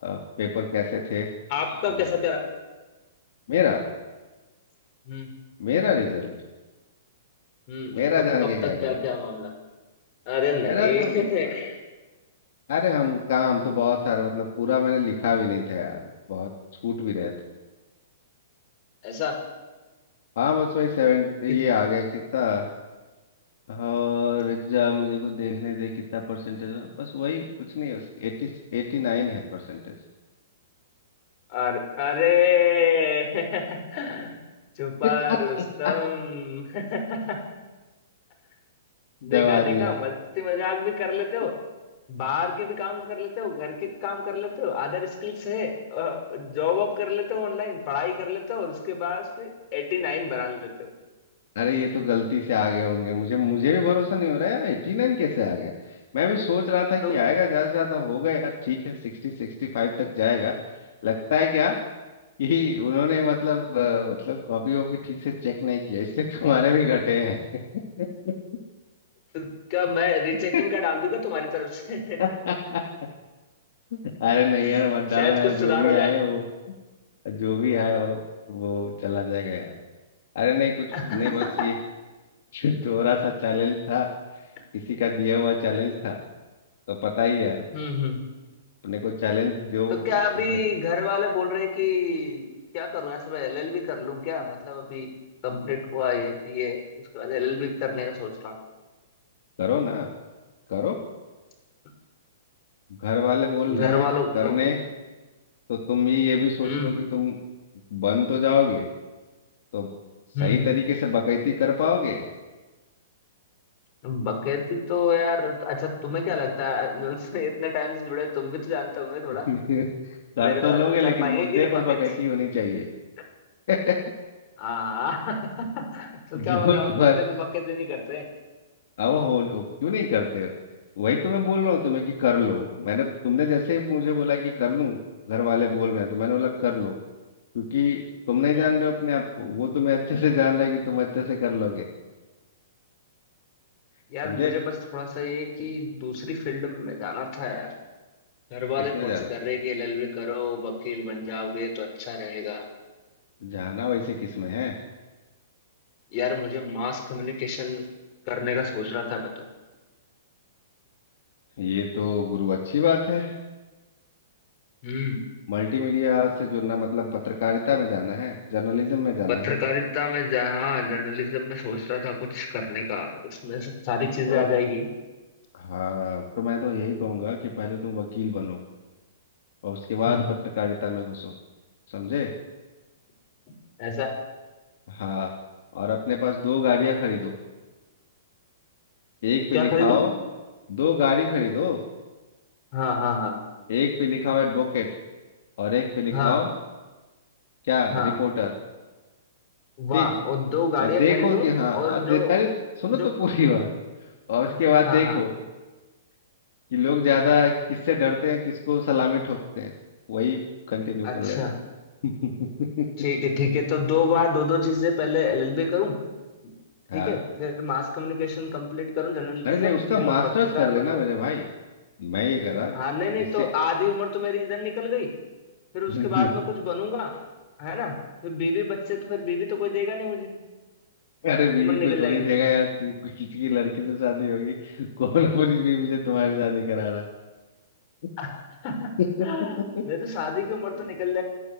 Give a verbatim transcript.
अ, paper कैसे थे? आपका कैसा क्या? मेरा हम्म। मेरा रिजल्ट मेरा हम्म, जान के अब क्या तक क्या क्या करें? मामला? अरे मेरा तो नहीं अरे हम काम तो बहुत सारे, मतलब पूरा मैंने लिखा भी नहीं था यार, बहुत छूट भी रहे थे। ऐसा? हाँ बस वही सेवन ये आ गया कितना। और एग्जाम मुझे को देखने दे कितना परसेंटेज है, बस वही कुछ नहीं, बस एटी एटी नाइन है परसेंटेज। अरे अरे छुपा रुस्तम देखा दबा देखा, दिया। मस्ती मजाक भी कर लेते हो, बाहर के भी काम कर लेते हो, घर के काम कर लेते हो, अदर स्किल्स है, जॉब वॉब कर लेते हो, ऑनलाइन पढ़ाई कर लेते हो, और उसके बाद फिर एटी नाइन बना लेते हो। अरे ये तो गलती से आ गए होंगे, मुझे मुझे भी भरोसा नहीं हो रहा है एटी नाइन कैसे आ गया। मैं भी सोच रहा था तो कि आएगा, ज्यादा से ज्यादा होगा यार, ठीक है सिक्सटी सिक्सटी फाइव तक जाएगा। लगता है क्या कि उन्होंने मतलब अ, मतलब कॉपी वॉपी ठीक से चेक नहीं किया, इससे तुम्हारे भी घटे हैं। तो क्या मैं रीचेकिंग का डाल दूंगा तुम्हारी तरफ से? अरे नहीं यार मत डालो शायद यार, कुछ जो सुधार भी हो जाए। आए वो जो भी आए वो वो चला जाएगा यार। अरे नहीं कुछ नहीं, बस ये थोड़ा सा चैलेंज था, किसी का दिया हुआ चैलेंज था, तो पता ही है, हम्म हम्म। अपने को चैलेंज दो। तो क्या अभी घर वाले बोल रहे हैं कि क्या करूँ, ऐसे मैं एलएलबी कर लूँ क्या? मतलब अभी कंप्लीट हुआ है ये, उसके बाद एलएलबी करने का सोच रहा हूँ। करो ना, करो। घर वाले बोल रहे घर हैं वालों को। करने, तो तुम भी ये भी सोच लो कि हम्म तुम बन तो जाओगे, तो सही हम्म। तरीके से बकैती कर पाओगे। बकैती तो यार, अच्छा तुम्हें क्या लगता है, मुझसे इतने टाइम से जुड़े, तुम भी तो जानते होंगे थोड़ा कर मेरे तो बारे में, लोगे कर लेकिन पाएंगे कि मुद्दे नहीं पर बकैती बकैती? होनी चाहिए। हाँ तो क्या हो गया, हम मुद्दे पे बस बकैती नहीं करते? अब हो लो क्यों नहीं करते? वही तो मैं बोल रहा हूँ तुम्हें कि कर लो। मैंने तुमने जैसे ही मुझे बोला कि कर लूँ, घर वाले बोल रहे हैं, तो मैंने बोला कर लो, क्योंकि तुम नहीं जान रहे हो अपने आप को, वो तुम्हें अच्छे से जान रहा है कि तुम अच्छे से कर लोगे। यार समझे? मुझे बस थोड़ा सा ये कि दूसरी फील्ड में जाना था यार। घर वाले किसमें फोर्स जाना? कर रहे कि एलएलबी करो, वकील बन जाओगे तो अच्छा रहेगा। जाना वैसे किसमें है? यार मुझे मास कम्युनिकेशन करने का सोच रहा था मैं तो। ये तो गुरु अच्छी बात है। हम्म। मल्टीमीडिया से जुड़ना मतलब पत्रकारिता में जाना है, जर्नलिज्म में जाना है। पत्रकारिता में जाना, जर्नलिज्म में सोच रहा था कुछ करने का, उसमें से सारी चीजें आ जाएगी। हाँ तो मैं तो यही कहूँगा कि पहले तुम वकील बनो और उसके बाद हम्म। पत्रकारिता में घुसो। समझे? ऐसा? हाँ, और अपने पास दो गाड़ियाँ खरीदो, एक पे क्या लिखा खरीदूं? हो, दो गाड़ी खरीदो, हाँ हाँ हाँ। एक पे लिखा हो एडवोकेट और एक पे लिखा हो हाँ क्या, हाँ। रिपोर्टर। ठीक। वाह, और दो और गाड़ियां देखो खरीदूं, कि हाँ और हाँ, जो दे- अरे सुनो जो तो पूरी बात, और उसके बाद हाँ देखो हाँ। कि लोग ज्यादा किससे डरते हैं, किसको सलामी ठोकते हैं, वही कंटिन्यू करो अच्छा यार। ठीक है ठीक है, तो दो बार दो दो चीजें, पहले एलएलबी करूं, ठीक है, हाँ, फिर मास कम्युनिकेशन कंप्लीट करूं, नहीं नहीं जर्नलिज्म, उसका फिर मास्टर्स कर पत्रकार लेना बनूं। मेरे भाई, मैं ये करा हाँ नहीं नहीं, तो इससे। आधी उम्र तो मेरी इधर निकल गई, फिर उसके बाद में कुछ बनूंगा, है ना? फिर बीवी बच्चे, तो फिर बीवी तो कोई देगा नहीं मुझे, अरे उम्र बीवी को निकल थोड़ी जाएगी। देगा यार, किसी की लड़की से शादी होगी, कौन पूरी बीवी से तुम्हारी शादी करा रहा है? नहीं तो शादी की उम्र तो निकल जाएगी।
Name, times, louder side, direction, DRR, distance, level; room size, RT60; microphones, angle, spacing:
voice 1, 0.0-1.3 2.0-2.1 3.5-3.8 5.6-6.3 7.9-8.9 10.7-11.2 12.7-16.5 16.8-17.3 20.4-22.7 23.7-27.4 27.7-29.9 35.3-35.9 39.2-40.0 51.5-60.5 61.0-61.8 62.4-67.4 68.0-68.3 70.5-70.6 72.2-72.8 73.9-76.4 77.2-78.2 78.5-79.7 80.3-80.9 81.1-81.7 82.5-84.1 84.7-86.2 86.9-87.7 88.8-90.1 99.6-100.1 100.7-101.0 103.0-104.1 104.3-104.8 105.7-107.3 107.9-108.9 109.7-109.9 110.4-112.2 119.5-119.8 120.4-122.9 123.7-124.0 126.3-127.2 129.0-130.5 131.0-135.0 135.3-136.9 137.5-138.0 138.3-141.9 144.2-144.5 148.9-149.3 153.4-154.7 161.6-163.4 165.5-169.6 174.3-174.4 175.5-178.6 179.6-181.3 181.9-182.3 184.9-185.3 185.7-187.3 189.2-190.1 190.7-191.8 193.7-194.9 195.6-196.5 197.6-198.5 199.9-200.1 200.8-202.5 202.8-203.7 204.3-205.3 206.7-209.7 210.1-210.4 210.7-211.5 212.0-212.3 212.8-212.9 216.9-217.1 219.4-221.4 222.0-222.7 223.4-223.5 225.9-226.3 231.2-237.1 239.0-239.3, left 7 dB, 60° left, 0 dB, 3.1 m, -24 dB
voice 2, 1.5-2.4 5.1-5.3 7.7-8.1 8.4-9.5 10.3-11.8 19.0-19.4 21.5-21.6 31.5-34.4 34.8-37.4 39.2-41.5 42.1-50.9 57.0-57.1 69.3-72.2 74.6-76.2 80.9-81.7 87.7-88.2 89.9-92.5 92.7-95.1 95.4-96.8 97.1-98.5 103.7-104.8 106.6-107.0 110.3-110.7 114.0-119.5 120.4-122.0 123.2-123.3 124.6-128.3 144.1-147.7 148.5-152.7 156.1-157.8 158.3-159.4 164.8-165.2 169.3-174.9 180.1-180.3 183.8-184.1 189.5-190.0 192.7-193.4 196.1-196.4 197.9-198.2 199.8-202.3 202.9-203.1 204.5-205.2 207.2-207.3 207.9-208.0 211.0-211.5 213.0-216.0 216.9-221.0 222.7-225.1 225.7-227.1 227.6-228.0 228.2-230.3 231.5-232.2 238.2-238.9 239.2-239.6 239.8-241.2, left 6 dB, 35° left, 3 dB, 5.8 m, -27 dB
28.5 x 11.5 x 9.8 m, 1.2 s
hypercardioid pair, 160°, 0 cm